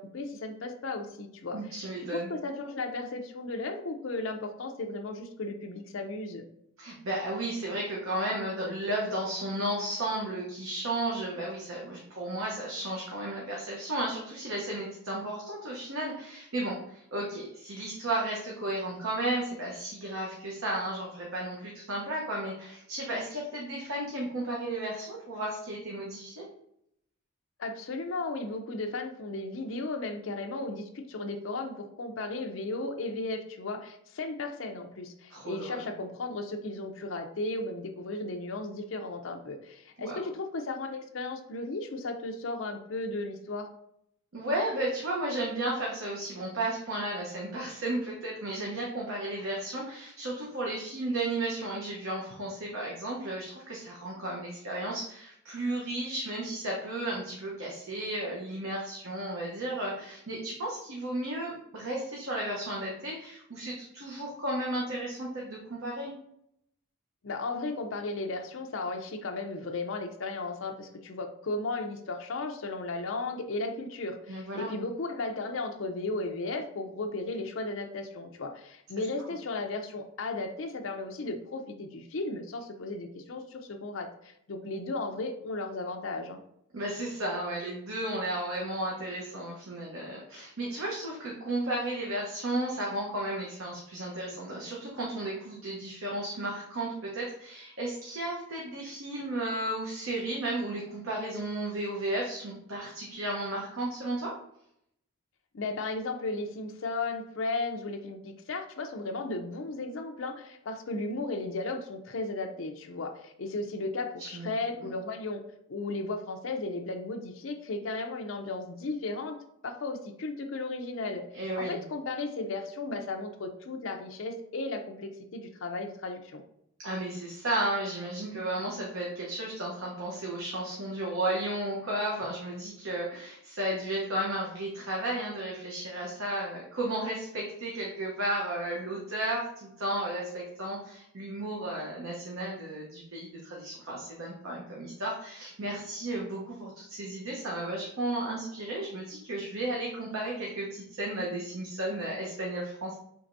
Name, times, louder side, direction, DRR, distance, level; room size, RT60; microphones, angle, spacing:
voice 1, 0.0-1.6 2.1-6.4 27.6-43.7 67.2-86.4 105.5-115.4 115.7-119.4 119.6-121.2 121.6-126.4, left 2 dB, 65° left, 5 dB, 0.5 m, -35 dB
voice 2, 1.5-2.3 6.8-26.5 35.3-35.9 40.0-40.2 44.3-66.1 74.3-74.8 86.7-104.3 114.2-114.5 114.8-114.9 121.3-121.8 126.8-153.0, right 1 dB, 70° right, -3 dB, 0.9 m, -34 dB
4.7 x 3.2 x 2.6 m, 0.74 s
head